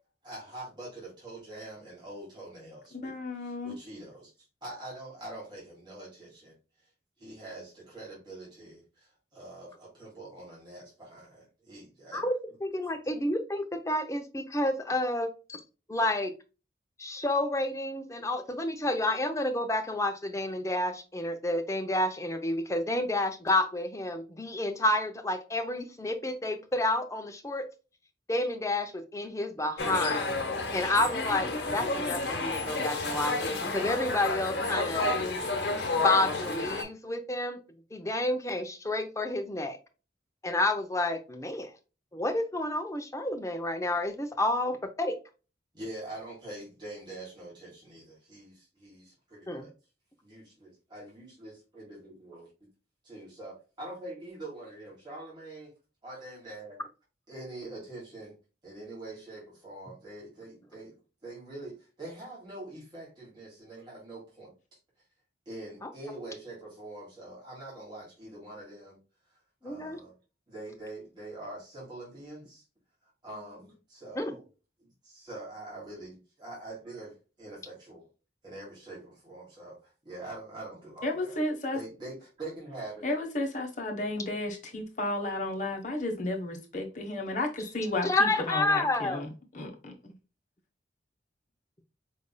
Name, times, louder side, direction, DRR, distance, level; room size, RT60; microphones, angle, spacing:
voice 1, 0.2-3.1 3.4-4.3 4.6-6.5 7.2-12.2 12.8-12.9 45.7-49.7 50.3-52.5 53.0-55.7 56.0-56.8 57.3-58.4 58.6-61.0 61.2-64.5 65.5-69.0 69.6-70.1 70.5-72.6 73.2-74.4 74.8-78.1 78.4-81.4 81.7-83.1, right 2 dB, 25° right, -6 dB, 2.4 m, -44 dB
voice 2, 2.9-3.8 81.0-81.8 83.0-90.1, left 2 dB, 45° left, 1 dB, 1.2 m, -33 dB
voice 3, 12.6-15.6 15.9-16.3 17.0-27.7 28.3-30.3 30.7-31.5 31.7-35.1 36.0-37.6 37.9-39.8 40.4-41.7 42.1-45.1 49.5-49.6 65.8-65.9 69.6-70.0 74.2-74.4 88.0-89.2, left 1 dB, 15° left, 6 dB, 0.6 m, -30 dB
sound 1, 29.8-36.8, left 2 dB, 70° left, 0.9 m, -31 dB
5.2 x 3.5 x 2.2 m, 0.32 s
head